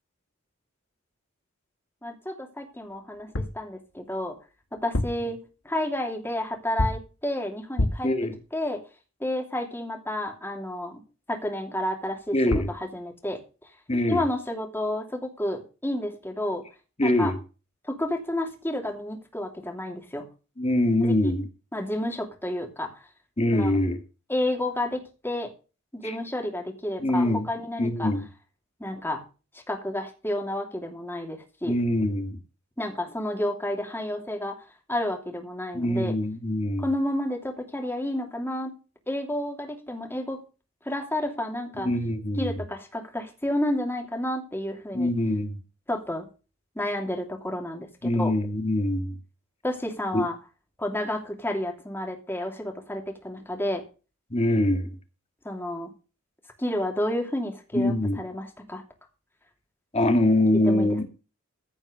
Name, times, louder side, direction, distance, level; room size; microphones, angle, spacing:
voice 1, 2.0-4.4 4.8-5.4 5.6-8.1 8.5-8.8 9.2-11.0 11.3-12.4 12.7-13.4 14.1-16.6 17.0-17.3 17.8-20.3 21.0-21.3 21.7-22.9 23.5-23.8 24.3-25.5 25.9-28.1 28.8-29.2 29.7-31.8 32.8-34.6 34.9-36.1 36.8-38.7 39.1-40.4 40.8-41.9 42.4-45.1 45.9-46.3 46.7-48.3 49.6-50.4 50.8-53.8 55.4-55.9 56.6-58.8 60.5-61.0, left 1 dB, 10° left, 2.8 m, -30 dB
sound 1, 3.1-3.7 4.8-5.3 6.8-7.2 7.8-8.2 12.2-12.3 12.5-12.8, left 1 dB, 70° left, 1.3 m, -28 dB
voice 2, 8.0-8.3 12.3-12.7 13.9-14.3 17.0-17.4 20.6-21.5 23.4-24.0 26.0-26.2 27.0-27.5 27.8-28.3 31.6-32.4 35.7-36.8 41.8-42.6 44.9-45.6 48.0-49.2 50.1-50.3 54.3-54.9 57.7-58.2 59.9-61.0, left 1 dB, 30° left, 1.9 m, -24 dB
15.0 x 5.4 x 6.8 m
head